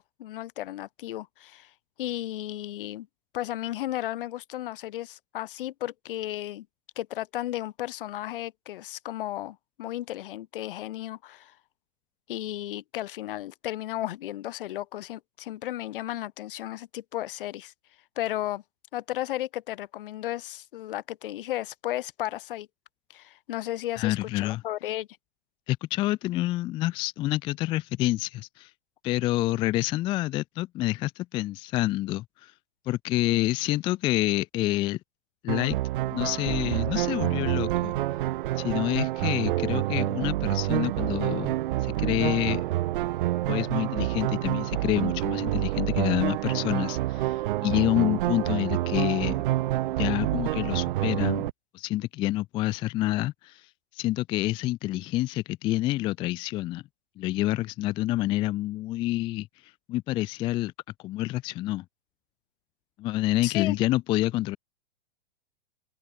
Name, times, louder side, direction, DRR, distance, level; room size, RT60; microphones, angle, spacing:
voice 1, 0.0-1.7 2.0-3.1 3.3-6.6 7.0-11.5 12.3-17.7 18.2-18.6 18.9-22.7 23.1-25.1 63.4-63.7, left 14 dB, 60° left, 1.6 m, -34 dB
voice 2, 24.0-24.6 25.7-28.7 29.0-32.5 32.9-35.0 35.4-35.8 36.1-37.9 38.6-41.5 41.8-42.7 43.5-49.4 50.0-53.7 53.9-56.8 57.2-59.5 59.9-60.7 61.0-61.8 63.0-64.6, left 16 dB, 15° left, 0.3 m, -28 dB
sound 1, 35.5-51.5, right 15 dB, 60° right, 0.6 m, -28 dB
open air
hypercardioid pair, 110°, 30 cm